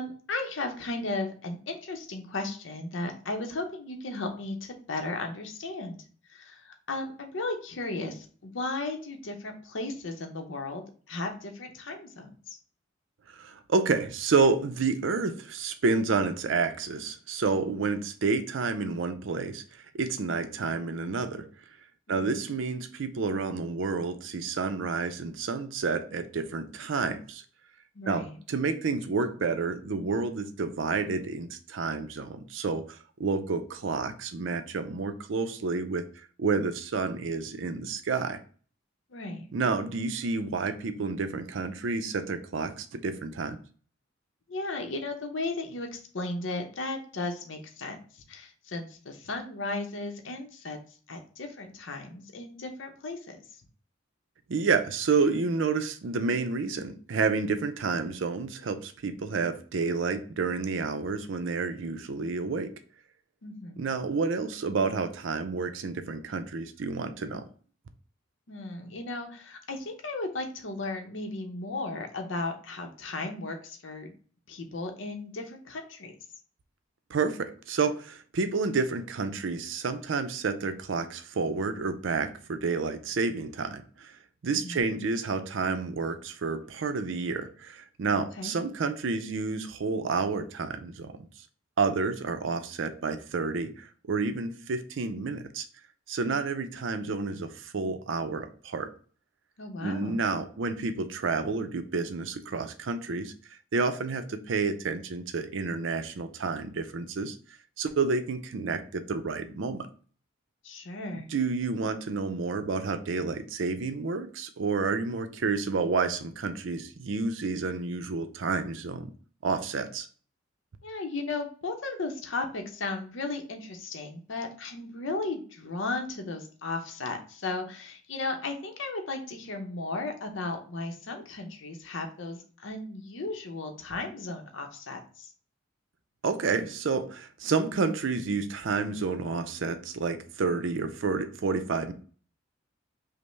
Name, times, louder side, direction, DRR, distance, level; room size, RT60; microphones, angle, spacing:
voice 1, 0.0-6.0 6.3-12.6 22.1-22.4 27.9-28.4 39.1-39.5 44.5-48.0 48.3-50.8 51.1-53.4 63.4-63.8 68.5-74.1 74.5-76.1 84.5-84.9 88.4-88.5 99.6-100.2 110.6-111.3 120.8-135.3, left 2 dB, 75° left, 4 dB, 0.7 m, -35 dB
voice 2, 13.3-21.5 22.1-27.4 28.0-36.0 36.4-38.4 39.5-43.6 54.5-62.7 63.8-67.5 77.1-84.1 84.4-91.2 91.8-95.7 96.1-98.9 99.8-103.3 103.7-107.4 107.8-109.9 111.1-119.1 119.4-120.1 136.2-141.9, right 4 dB, 70° right, 9 dB, 0.5 m, -30 dB
5.2 x 2.1 x 3.1 m, 0.41 s
head